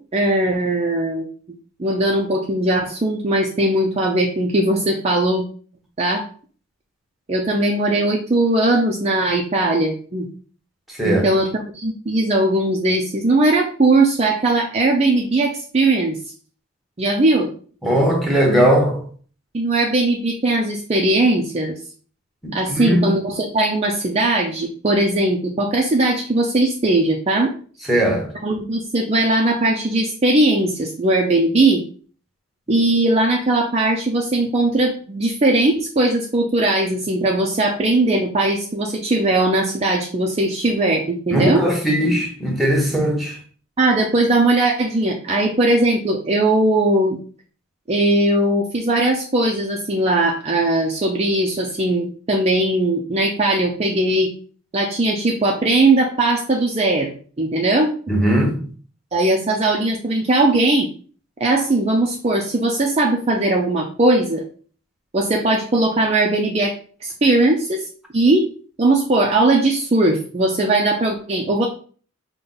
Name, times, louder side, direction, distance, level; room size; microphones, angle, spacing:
voice 1, 0.1-1.3 1.8-5.4 6.0-6.3 7.3-10.3 11.0-11.5 11.7-16.2 17.0-17.5 19.5-21.8 22.5-27.5 28.4-31.8 32.7-41.6 43.8-47.2 47.9-54.3 54.7-57.9 59.1-60.9 61.4-64.4 65.1-66.7 67.0-67.9 68.1-68.4 68.8-71.7, right 2 dB, 30° right, 0.5 m, -19 dB
voice 2, 17.8-19.1 22.4-23.1 27.9-28.3 41.3-43.4 58.1-58.6, equal, ahead, 1.0 m, -18 dB
5.2 x 2.2 x 3.9 m
head